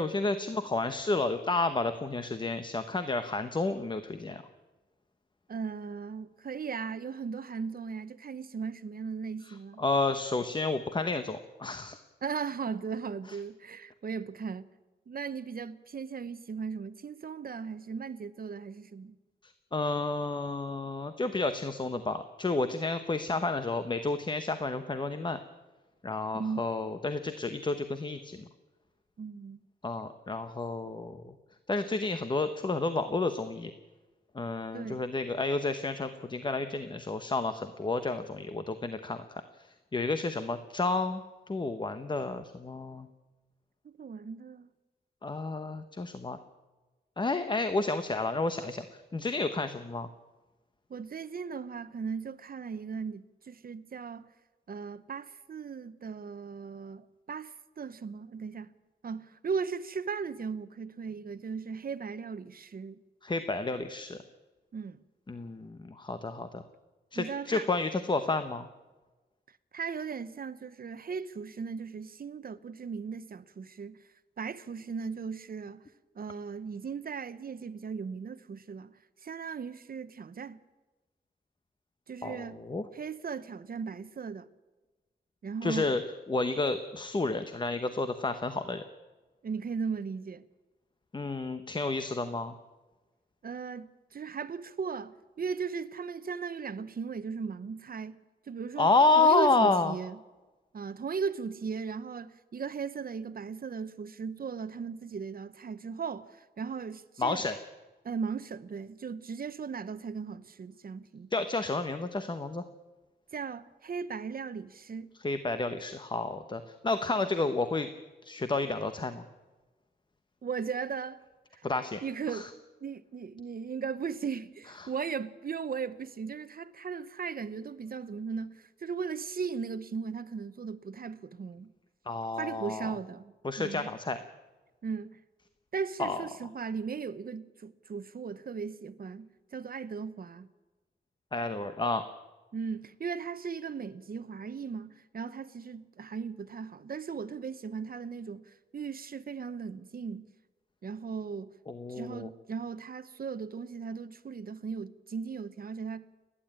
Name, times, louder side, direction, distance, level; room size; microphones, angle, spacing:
voice 1, 0.0-4.4 9.5-12.0 19.4-25.4 26.0-28.5 29.8-31.3 31.7-33.7 34.3-43.1 45.2-46.4 47.2-50.1 63.2-64.2 65.3-66.6 67.1-68.7 82.2-82.8 85.6-86.0 86.3-88.8 91.1-92.5 98.8-99.9 107.2-107.6 111.3-112.6 115.2-117.9 118.2-119.2 121.6-122.0 122.3-122.5 124.8-124.9 132.1-133.0 133.4-134.2 136.0-136.2 141.3-142.0 151.7-152.3, left 3 dB, 25° left, 0.9 m, -30 dB
voice 2, 5.5-9.8 12.2-14.7 15.1-19.2 26.3-26.7 29.2-29.6 34.7-35.0 43.8-44.7 50.9-54.3 54.7-58.7 59.0-63.0 64.7-65.0 67.2-67.7 69.7-74.0 74.4-75.8 76.1-78.9 79.2-80.6 82.1-82.6 82.9-84.5 85.4-86.0 89.4-90.4 93.4-98.2 98.5-98.9 99.2-100.2 100.7-107.4 108.0-111.3 113.3-115.1 120.4-121.2 121.5-121.7 122.0-122.5 122.8-131.7 132.4-133.9 134.8-135.2 135.7-140.5 142.5-150.3 150.8-151.5 151.9-156.1, right 5 dB, 55° right, 0.9 m, -37 dB
30.0 x 11.5 x 8.8 m
wide cardioid pair, 170°, 19 cm